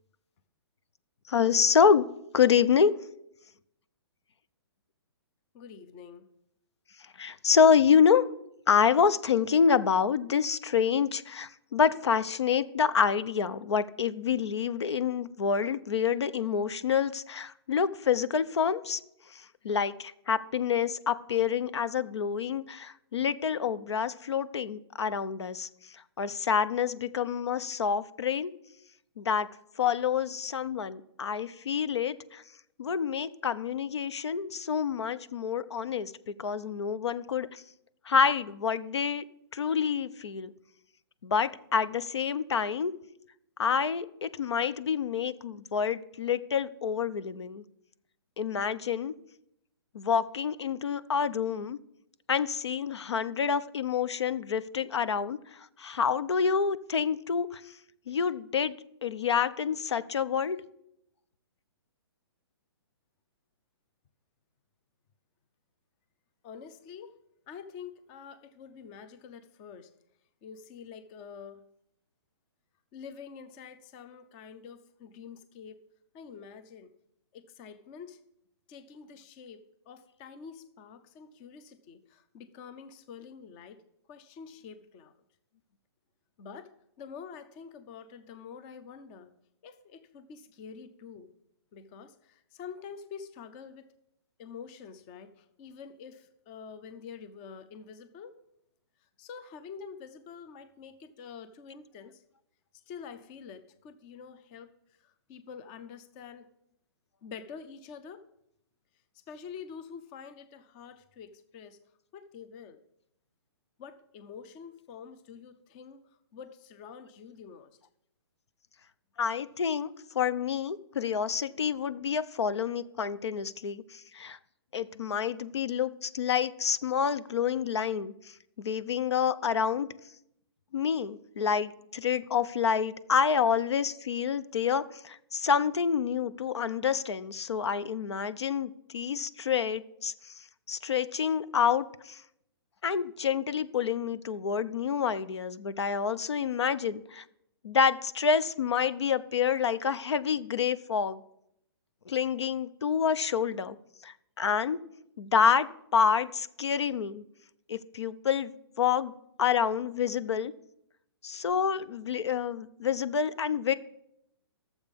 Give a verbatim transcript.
Uh, so, good evening. Good evening. So, you know, I was thinking about this strange but fascinate the idea what if we lived in world where the emotionals look physical forms like happiness appearing as a glowing little obras floating around us or sadness become a soft rain that follows someone. I feel it would make communication so much more honest because no one could hide what they truly feel. But at the same time, I it might be make world little overwhelming. Imagine walking into a room and seeing hundred of emotion drifting around. How do you think to you did react in such a world? Honestly, I think uh, it would be magical at first. You see, like uh, living inside some kind of dreamscape. I imagine excitement taking the shape of tiny sparks and curiosity becoming swirling light, question shaped cloud. But the more I think about it, the more I wonder if it would be scary too. Because sometimes we struggle with emotions, right? Even if uh, when they are uh, invisible. So having them visible might make it uh, too intense. Still, I feel it could, you know, help people understand better each other, especially those who find it hard to express what they will. What emotion forms do you think would surround you the most? I think for me, curiosity would be a follow me continuously. It might be looks like small glowing line waving uh, around me like thread of light. I always feel there something new to understand. So I imagine these threads stretching out and gently pulling me toward new ideas. But I also imagine that stress might be appear like a heavy gray fog clinging to a shoulder, and that part scary me. If people walk around visible, so vli- uh, visible and with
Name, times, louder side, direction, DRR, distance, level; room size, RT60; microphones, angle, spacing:
voice 1, 1.3-2.1 2.3-2.9 7.2-8.2 8.7-19.0 19.3-25.7 26.2-28.5 29.2-29.5 29.8-32.4 32.8-37.6 38.1-39.2 39.5-40.5 41.2-42.9 43.6-47.6 48.4-49.1 49.9-51.8 52.3-57.6 58.1-58.7 59.0-60.6 119.2-119.9 120.1-124.4 124.7-128.1 128.6-129.9 130.7-140.3 140.7-142.2 142.8-147.2 147.6-151.2 152.1-153.8 154.0-154.8 155.2-157.2 157.7-158.5 158.8-159.1 159.4-160.5 161.2-163.7, left 7 dB, 90° left, 14 dB, 0.7 m, -27 dB
voice 2, 5.5-6.2 66.4-67.1 67.5-69.9 70.4-71.6 72.9-75.8 76.1-76.9 77.3-78.2 78.7-83.8 84.1-85.1 86.4-86.7 87.0-89.3 89.6-91.3 91.7-93.9 94.4-98.4 99.2-102.2 102.9-104.7 105.0-106.5 107.2-108.2 109.3-111.8 112.1-112.8 113.8-116.0 116.3-117.8, left 6 dB, 20° left, 11 dB, 0.5 m, -47 dB
12.5 x 7.2 x 5.2 m, 0.79 s
hypercardioid pair, 165°, 14 cm